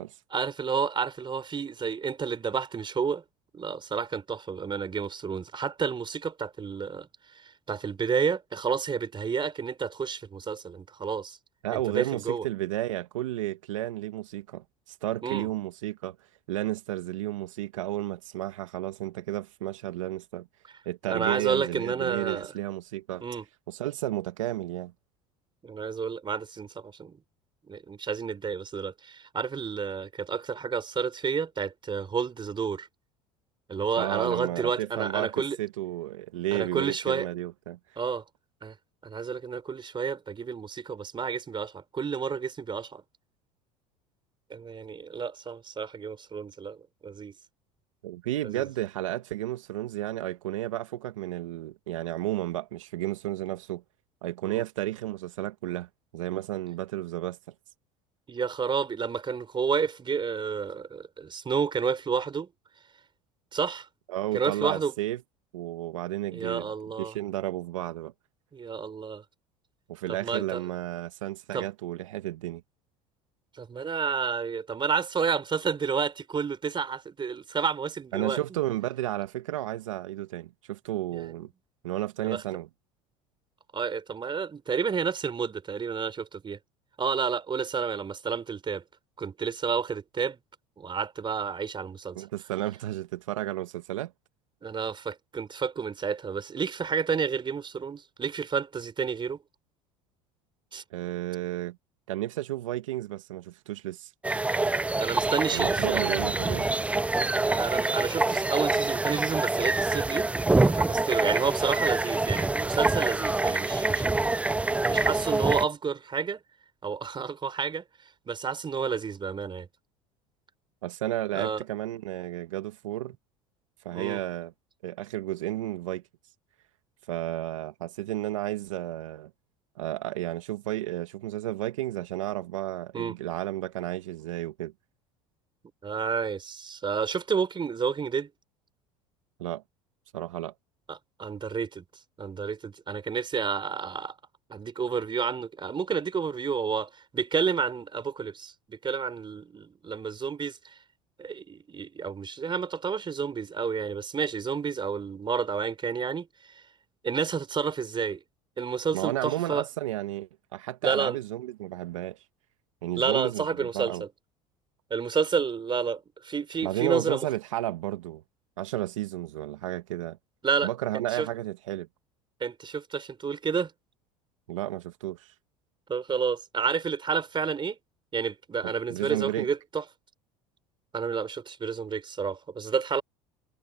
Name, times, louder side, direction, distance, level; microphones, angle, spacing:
voice 1, 0.3-3.2 3.5-7.1 7.4-11.4 11.7-12.4 15.2-15.5 21.1-22.5 23.2-23.4 25.6-27.2 27.7-32.9 33.7-35.6 36.5-37.3 38.0-38.2 38.6-38.7 39.0-43.0 44.5-46.8 47.0-47.3 48.4-48.7 54.4-54.6 58.3-62.5 63.5-63.9 64.3-64.9 66.3-67.1 68.5-69.2 70.2-70.6 71.5-71.7 73.6-78.4 81.1-81.3 82.2-82.4 83.7-86.6 87.0-88.8 89.2-90.4 90.8-92.3 94.6-99.4 100.7-100.8 105.0-106.0 107.4-110.3 110.6-114.1 114.9-116.4 116.8-117.8 118.3-119.7 121.3-121.6 123.9-124.2 132.9-133.1 135.8-138.3 140.9-141.8 142.2-144.2 144.5-150.6 151.2-156.3 157.0-158.2 158.6-159.6 160.8-161.2 163.0-164.1 164.9-167.3 170.4-170.7 171.1-171.3 172.4-173.7 175.9-177.8 178.1-179.8 180.9-183.0, right 6 dB, 30° right, 4.3 m, -30 dB
voice 2, 11.6-16.1 16.5-20.5 20.8-23.2 23.7-24.9 34.0-37.8 48.0-53.8 54.2-57.4 64.1-65.2 65.5-66.7 67.0-68.1 69.9-72.6 78.1-81.5 81.8-82.7 92.1-94.1 100.9-101.8 102.1-104.1 105.5-106.9 120.8-123.1 123.8-124.5 124.8-126.0 127.1-129.3 129.8-134.7 139.4-139.6 140.1-140.5 158.9-162.2 162.8-164.0 166.6-168.2 168.6-170.2 170.6-171.9 174.5-175.3 178.6-179.5, right 15 dB, 85° right, 1.6 m, -32 dB
sound 1, 104.2-115.6, right 2 dB, 10° right, 0.4 m, -26 dB
hypercardioid pair, 80°, 16 cm